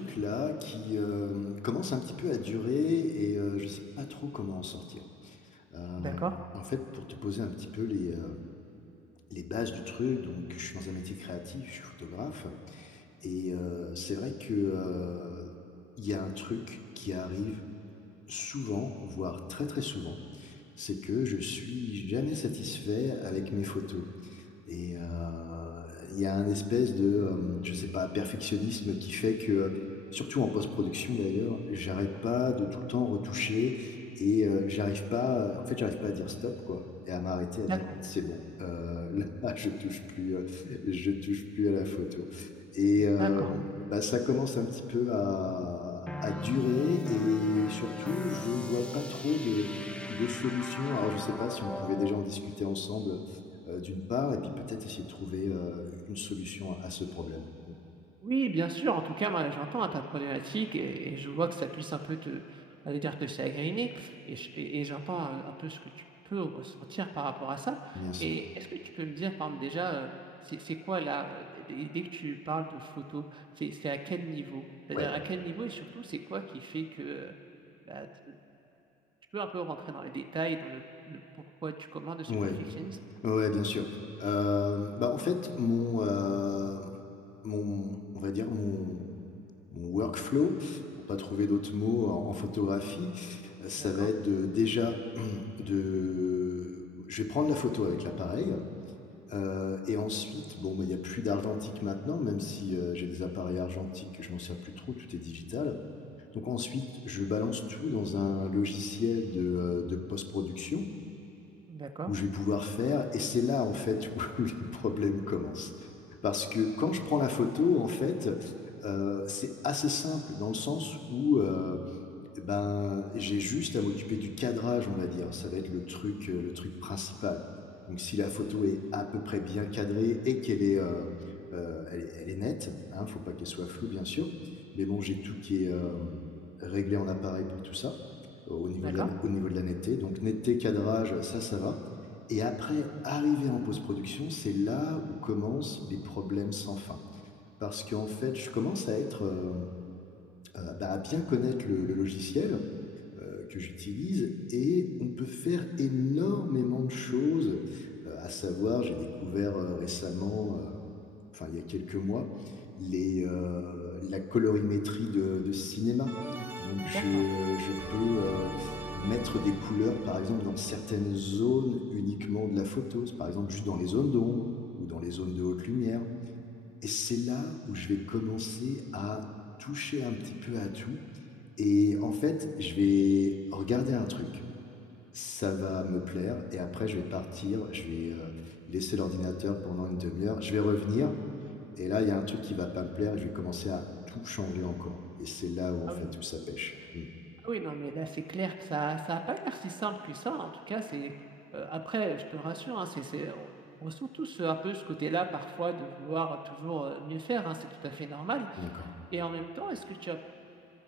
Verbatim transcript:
Là qui, heu, commence un petit peu à durer et heu, je sais pas trop comment en sortir. Heu, D'accord. En fait, pour te poser un petit peu les, heu, les bases du truc, donc je suis dans un métier créatif, je suis photographe et heu, c'est vrai que, heu, il y a un truc qui arrive souvent, voire très, très souvent, c'est que je suis jamais satisfait avec mes photos et heu, il y a un espèce de, hem, je sais pas, perfectionnisme qui fait que, surtout en post-production d'ailleurs, j'arrête pas de tout le temps retoucher et heu, j'arrive pas, en fait, j'arrive pas à dire stop quoi et à m'arrêter, à dire: D'accord. «C'est bon, heu, là je touche plus, heu, je touche plus à la photo» et D'accord. hem, bah, ça commence un petit peu à à durer et surtout je vois pas trop de de solutions. Alors je sais pas si on pouvait déjà en discuter ensemble, heu, d'une part et puis peut-être essayer de trouver, heu, une solution à ce problème. Mmh. Oui, bien sûr, en tout cas, moi, j'entends, hein, ta problématique et et je vois que ça puisse un peu te allez dire te chagriner et j et et j'entends un un peu ce que tu peux ressentir par rapport à ça Merci. et est-ce que tu peux me dire, par exemple, déjà, heu, c'est c'est quoi là, heu, dès dès que tu parles de photos, c'est c'est à quel niveau? C'est-à-dire Ouais. à quel niveau et surtout, c'est quoi qui fait que, heu, bah, te tu peux un peu rentrer dans les détails, dans le le pourquoi tu commandes de ce Ouais. perfectionnisme? Ouais, bien sûr. Heu, bah, en fait, mon, heu, mon on va dire mon mon workflow, pour pas trouver d'autres mots en en photographie, heu, ça va D'accord. être de déjà de je vais prendre la photo avec l'appareil, heu et ensuite, bon, bah, il y a plus d'argentique maintenant, même si, heu, j'ai des appareils argentiques, je m'en sers plus trop, tout est digital. Donc ensuite, je balance tout dans un logiciel de, heu, de post-production où D'accord. je vais pouvoir faire et c'est là, en fait, où le problème commence. Parce que quand je prends la photo, en fait, heu, c'est assez simple dans le sens où, heu, ben, j'ai juste à m'occuper du cadrage, on va dire. Ça va être le truc, heu, le truc principal. Donc si la photo est à peu près bien cadrée et qu'elle est, heu heu, elle est elle est nette, hein, faut pas qu'elle soit floue, bien sûr. Mais bon, j'ai tout qui est, hem, réglé en appareil pour tout ça, au niveau de la D'accord. au niveau de la netteté. Donc netteté, cadrage, ça, ça va et après, arrivé en post-production, c'est là où commencent les problèmes sans fin. Parce qu'en fait, je commence à être, hem, heu, bah, à bien connaître le le logiciel, heu, que j'utilise et on peut faire énormément de choses, heu, à savoir, j'ai découvert, heu, récemment, heu, enfin il y a quelques mois, les, heu, la colorimétrie de de cinéma. Donc D'accord. je je peux, heu, mettre des couleurs, par exemple, dans certaines zones uniquement de la photo. Par exemple, juste dans les zones d'ombre ou dans les zones de haute lumière et c'est là où je vais commencer à toucher un petit peu à tout et en fait, je vais regarder un truc. Ça va me plaire et après je vais partir, je vais, heu, laisser l'ordinateur pendant une demi heure, je vais revenir et là, il y a un truc qui va pas me plaire et je vais commencer à tout changer encore et c'est là où, en Ah oui. fait, où ça pêche. Mmh. Ah oui, non, mais là, c'est clair que ça ça a pas l'air si simple que ça. En tout cas, c'est, heu, après, je te rassure, hein, c'est c'est on on ressent tous, heu, un peu ce côté-là parfois de vouloir toujours, heu, mieux faire, hein, c'est tout à fait normal D'accord. et en même temps, est-ce que tu as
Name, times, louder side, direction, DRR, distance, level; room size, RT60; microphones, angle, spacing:
voice 1, 0.0-6.2 6.7-8.4 9.3-15.5 16.0-17.6 18.3-29.7 30.1-37.8 38.1-53.4 53.6-57.5 67.9-68.2 74.9-75.1 82.3-82.6 83.2-83.9 84.2-86.9 87.4-89.2 89.7-90.8 91.1-98.6 99.3-105.8 106.3-110.9 112.1-115.9 116.2-118.5 118.8-121.8 122.4-127.4 127.9-131.1 131.5-134.3 134.7-137.9 138.5-141.8 142.3-147.0 147.6-149.7 150.5-152.6 153.2-160.9 161.3-166.1 166.6-174.5 174.8-176.1 176.8-179.2 179.6-181.0 181.6-184.3 185.1-191.2 191.8-197.1 208.6-208.9, left 5 dB, 45° left, 4 dB, 1.9 m, -32 dB
voice 2, 5.9-6.3 13.2-13.3 37.7-38.0 43.0-43.6 58.2-70.2 70.4-77.3 77.9-78.4 79.3-81.2 81.6-83.0 93.7-94.1 111.7-112.1 138.8-139.1 166.8-167.2 195.9-196.1 196.8-196.9 197.4-201.1 201.5-203.5 203.8-210.2, right 4 dB, 30° right, 7 dB, 1.1 m, -35 dB
sound 1, 46.1-52.2, left 1 dB, 5° left, 0.8 m, -39 dB
sound 2, 166.1-171.1, right 2 dB, 10° right, 1.4 m, -41 dB
26.5 x 25.5 x 4.8 m, 3.0 s
cardioid pair, 110°, 17 cm